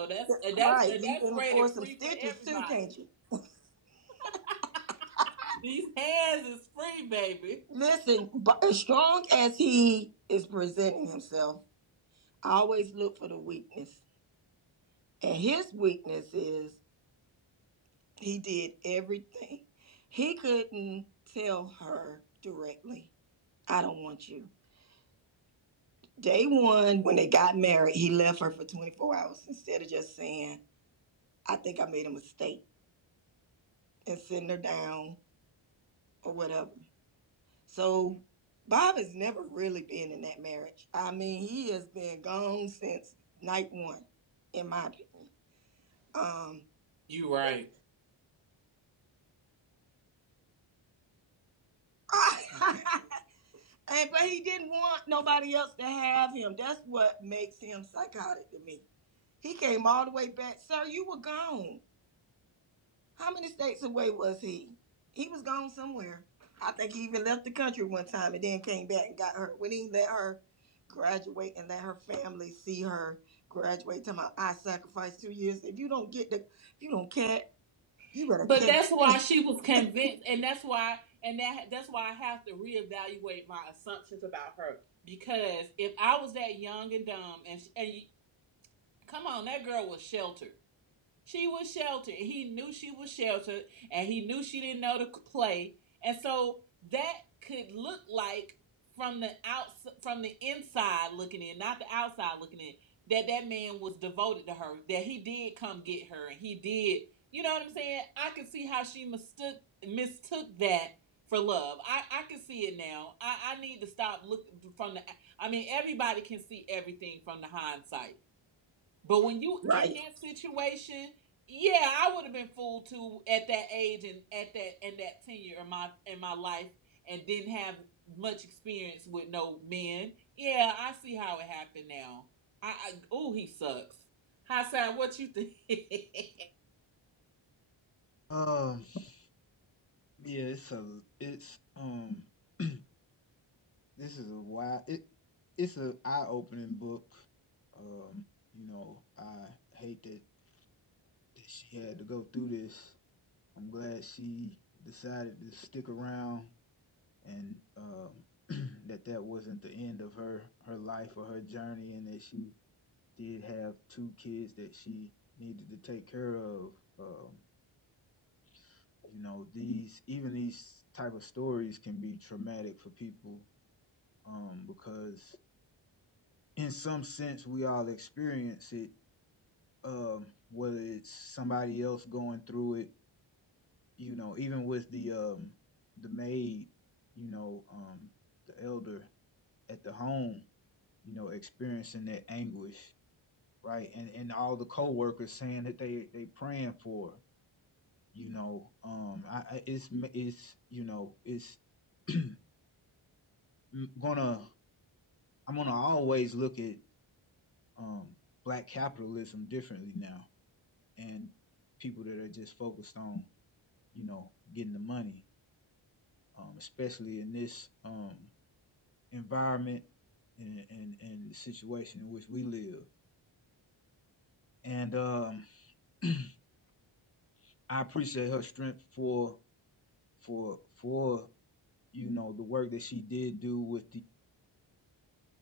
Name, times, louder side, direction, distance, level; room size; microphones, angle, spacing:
voice 1, 0.0-2.9 4.2-5.1 5.6-7.6 47.1-47.7 78.0-84.8 85.0-88.0 89.1-90.5 91.3-95.7 96.0-96.6 96.8-98.4 99.0-102.7 103.1-107.1 107.3-110.9 111.3-118.1 119.0-121.1 121.5-126.7 127.1-130.1 130.4-132.2 132.6-133.9 134.5-136.5, right 8 dB, 65° right, 0.9 m, -34 dB
voice 2, 0.6-2.9 3.3-3.4 5.2-5.6 7.7-11.6 12.4-13.9 15.2-16.7 18.2-19.6 20.1-21.0 21.3-22.2 22.4-23.0 23.7-24.5 26.2-30.6 31.5-32.6 34.1-35.1 36.2-36.7 37.7-38.2 38.7-43.0 43.4-44.0 44.5-45.3 46.1-46.6 52.1-53.2 53.9-58.8 59.4-61.8 63.2-64.7 65.2-66.2 66.6-70.4 70.9-73.2 73.5-76.4 76.8-77.4 78.1-78.7 79.0-79.1 119.6-119.9, right 5 dB, 35° right, 0.6 m, -31 dB
voice 3, 138.3-139.2 140.2-142.2 142.6-142.8 144.0-145.0 145.6-147.2 147.8-148.2 148.5-150.2 151.4-152.9 153.6-154.5 154.8-156.5 157.2-158.2 158.5-162.5 163.2-165.1 165.4-166.7 167.0-167.3 169.0-173.4 174.2-175.4 176.6-178.9 179.8-182.9 184.0-185.5 186.0-186.6 187.2-188.1 188.5-189.1 189.7-190.4 191.0-192.9 193.6-197.2 198.2-201.6 202.1-202.3 203.7-204.5 205.5-206.8 207.8-208.1 208.5-210.2 211.0-211.3 211.8-213.2 213.9-215.2 216.4-218.3 219.1-219.8 220.4-222.8 224.6-225.7 226.0-226.3 227.7-229.4 230.2-231.3 231.9-234.0, left 3 dB, 30° left, 0.6 m, -38 dB
7.4 x 4.3 x 5.2 m
wide cardioid pair, 75°, 49 cm